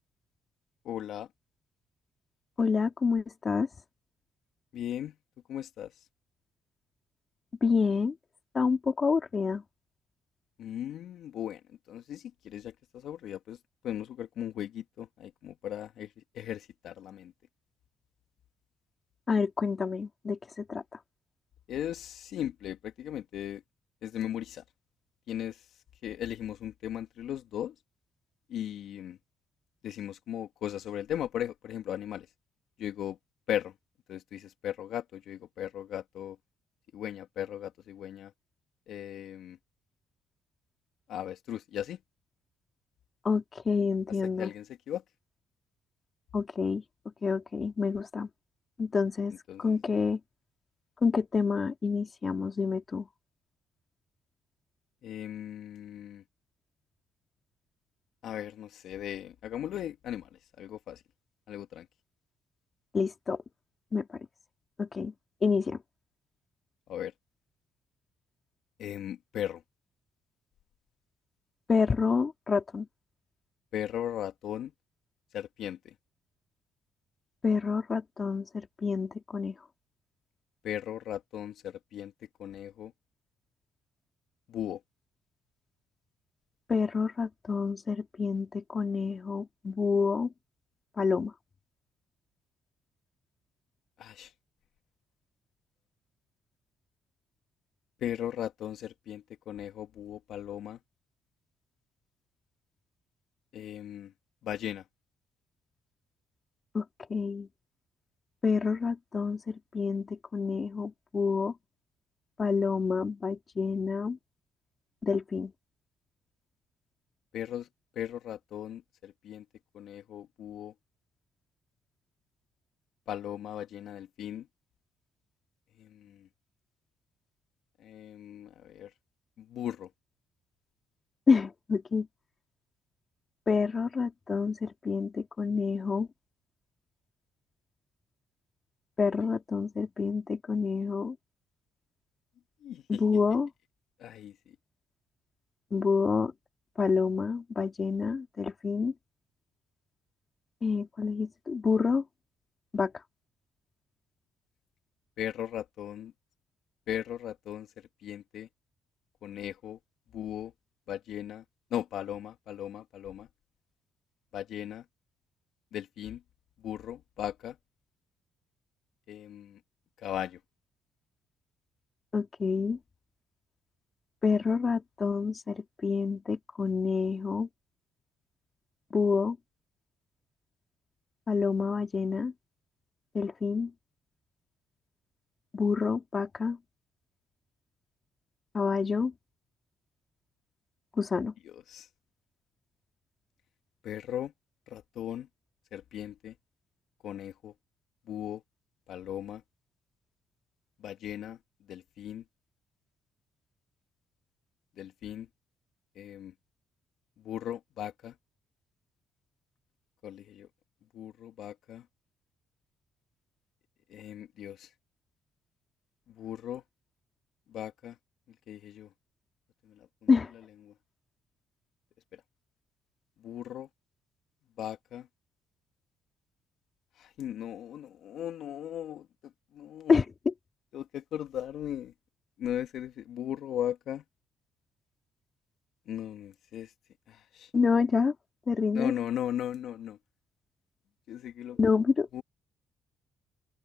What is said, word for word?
Hola, Hola, ¿cómo estás? bien, ¿tú cómo estás? Bien, está un poco aburrida. Mm, bueno, entonces si quieres, ya que estás aburrida, pues podemos jugar como un jueguito ahí como para ej- ejercitar la mente. A ver, cuéntame, ¿de qué se trata? Es simple, prácticamente es de memorizar. Tienes que elegimos un tema entre los dos y mm, decimos como cosas sobre el tema, por ej- por ejemplo, animales. Yo digo perro, entonces tú dices perro gato, yo digo perro gato cigüeña, perro gato cigüeña, em, avestruz y así, Ok, hasta que entiendo. alguien se equivoque. Ok, ok, ok, me gusta. Entonces, ¿con Entonces, qué, con qué tema iniciamos? Dime tú. em, a ver, no sé, de... Hagámoslo de animales, algo fácil, algo tranqui. Listo, me parece. Ok, inicia. A ver, em, perro, Perro, ratón. perro, ratón, serpiente, Perro, ratón, serpiente, conejo. perro, ratón, serpiente, conejo, búho, Perro, ratón, serpiente, conejo, búho, paloma. ay, perro, ratón, serpiente, conejo, búho, paloma, em, ballena, Ok, perro, ratón, serpiente, conejo, búho, paloma, ballena, delfín. perro, perro, ratón, serpiente, conejo, búho, paloma, ballena, delfín, em, em, a ver, burro. Ok. Perro, ratón, serpiente, conejo. Perro, ratón, serpiente, conejo. Búho, Ay, sí. búho, paloma, ballena, delfín. Eh, ¿cuál dijiste tú? Burro, vaca. Perro, ratón, perro, ratón, serpiente, conejo, búho, ballena, no, paloma, paloma, paloma, ballena, delfín, burro, vaca, em, caballo. Ok. Perro, ratón, serpiente, conejo, búho, paloma, ballena, delfín, burro, vaca, caballo, gusano. Dios. Perro, ratón, serpiente, conejo, búho, paloma, ballena, delfín, delfín, em, burro, vaca. ¿Cuál dije yo? Burro, vaca, em, Dios. Burro, vaca, el que dije yo. Lo tengo en la punta de la lengua. Espera. Burro, vaca. Ay, no, no, no. No. Tengo que acordarme. No debe ser ese. Burro, vaca. No, no es este. Ay. No, ya, te No, rindes. no, no, no, no, no. Yo sé que lo. No, pero Bu-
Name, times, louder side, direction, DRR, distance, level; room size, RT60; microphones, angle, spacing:
voice 1, 0.8-1.3 4.7-5.1 5.5-5.9 10.6-11.6 11.9-13.6 13.8-17.3 21.7-23.6 24.0-24.6 25.3-25.6 26.0-27.7 28.5-29.2 29.8-32.3 32.8-33.2 33.5-33.7 34.1-36.4 36.9-38.3 38.9-39.6 41.1-42.0 44.4-45.0 49.5-49.8 55.0-56.2 58.2-61.0 61.5-61.9 66.9-67.1 68.8-69.6 73.7-74.7 75.3-75.9 80.6-82.1 82.4-82.9 84.5-84.8 94.0-94.3 98.0-100.8 103.5-104.1 104.4-104.8 117.3-117.7 117.9-119.4 119.7-120.7 123.1-124.5 125.8-126.3 127.8-128.9 129.4-129.9 142.6-143.0 144.0-144.5 155.2-156.1 156.9-157.7 158.0-158.5 159.2-159.8 160.1-160.5 160.9-161.4 161.7-163.3 164.3-164.8 165.7-166.2 166.6-167.6 169.1-169.6 170.0-170.4 191.4-191.9 193.8-194.3 194.7-195.3 195.7-196.4 197.0-197.5 198.1-198.4 198.9-199.4 200.8-201.4 201.7-202.2 204.8-205.3 205.9-206.3 207.2-208.1 210.0-210.5 210.9-211.8 213.9-214.7 216.1-216.6 217.5-218.0 218.5-218.9 219.6-220.1 220.6-220.7 222.1-222.2 223.2-223.7 224.6-225.1 227.0-230.0 230.7-231.9 232.4-234.0 235.9-236.7 237.1-237.5 238.7-240.0 241.1-241.6 242.1-242.2, left 11 dB, 70° left, 2.8 m, -37 dB
voice 2, 2.6-3.7 7.6-8.1 8.5-9.6 19.3-20.8 43.2-44.5 46.3-46.8 47.2-48.3 48.8-50.2 51.0-53.1 62.9-63.4 63.9-64.1 64.8-65.1 65.4-65.8 71.7-72.9 77.4-79.5 86.7-90.3 91.0-91.3 106.7-106.8 107.1-107.5 108.4-111.5 112.4-114.2 115.0-115.5 131.3-132.1 133.5-136.1 139.0-141.2 142.9-143.5 145.7-146.3 146.8-148.9 150.6-152.0 152.7-152.9 172.1-172.8 174.2-177.5 178.9-179.4 181.3-182.3 183.1-183.7 185.5-186.6 188.5-189.1 191.0-191.3 220.1-220.3 229.9-230.3 237.5-238.1 238.5-238.9 241.6-242.1, left 5 dB, 40° left, 4.4 m, -28 dB
open air
supercardioid pair, 60°, 0 cm